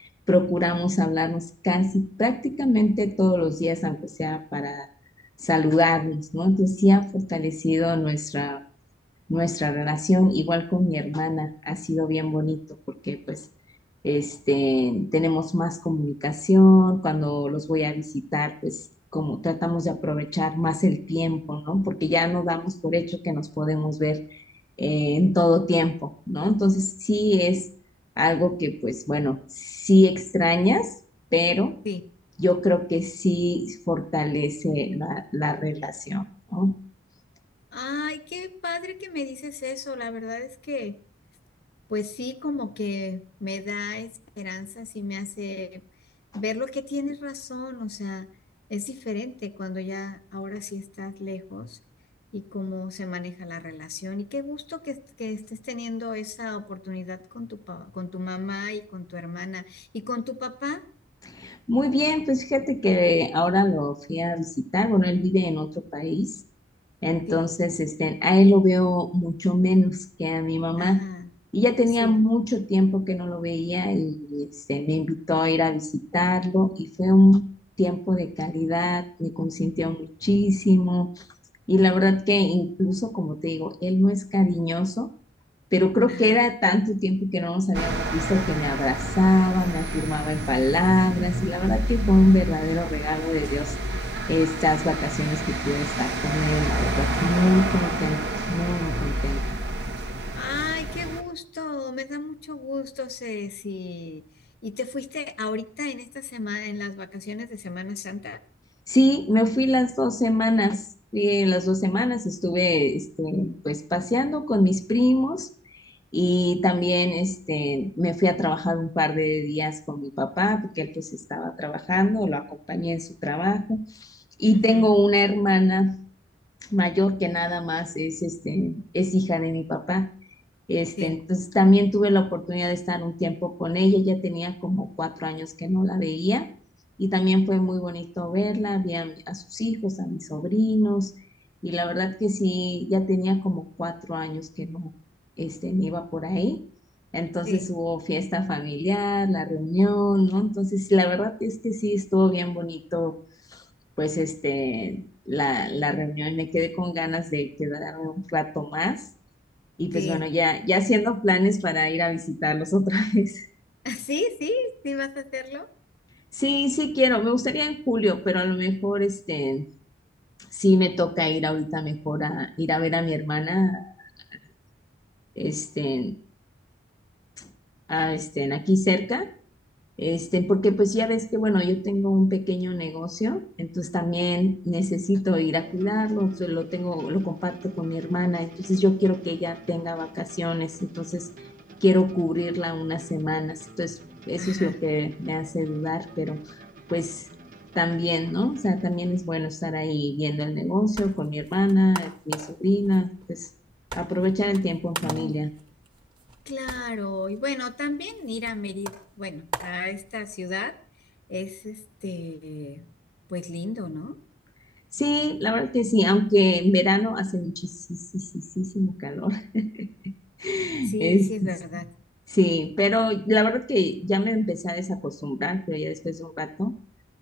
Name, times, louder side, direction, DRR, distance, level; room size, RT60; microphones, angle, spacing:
voice 1, 0.3-4.9 5.4-8.6 9.3-12.6 13.0-13.4 14.0-18.8 19.1-24.4 24.8-27.6 28.2-30.9 31.3-31.7 32.4-36.7 61.2-66.3 67.0-71.0 71.5-77.5 77.8-81.2 81.7-85.1 85.7-93.7 94.3-98.2 98.5-99.6 108.9-110.8 111.1-115.5 116.1-126.0 126.7-130.1 130.7-136.5 137.0-141.1 141.6-144.9 145.4-146.6 147.1-153.2 153.5-153.6 154.0-159.0 159.8-163.5 166.3-169.7 170.6-174.1 175.4-176.2 177.4-177.5 177.9-179.3 180.0-191.3 191.8-194.0 194.3-196.4 196.9-197.3 197.7-203.5 203.9-205.5 214.9-220.1 220.4-221.5 222.3-226.7, left 1 dB, 20° left, 9 dB, 0.7 m, -23 dB
voice 2, 37.7-41.0 41.9-45.8 46.3-48.3 48.7-51.8 52.3-60.8 67.3-67.5 70.8-71.3 72.0-72.2 86.1-86.4 100.4-104.3 104.6-108.4 124.5-124.9 131.0-131.1 147.4-147.7 159.9-160.3 163.8-165.7 194.4-194.8 205.0-205.4 206.5-210.7 211.3-212.9 213.3-214.2 220.8-221.9, left 3 dB, 55° left, 11 dB, 0.7 m, -32 dB
sound 1, 87.7-101.2, right 1 dB, 75° right, 1.8 m, -28 dB
sound 2, 185.4-199.3, right 2 dB, 50° right, 1.4 m, -47 dB
sound 3, 200.6-210.5, right 3 dB, 25° right, 1.8 m, -40 dB
14.0 x 13.5 x 4.5 m, 0.43 s
head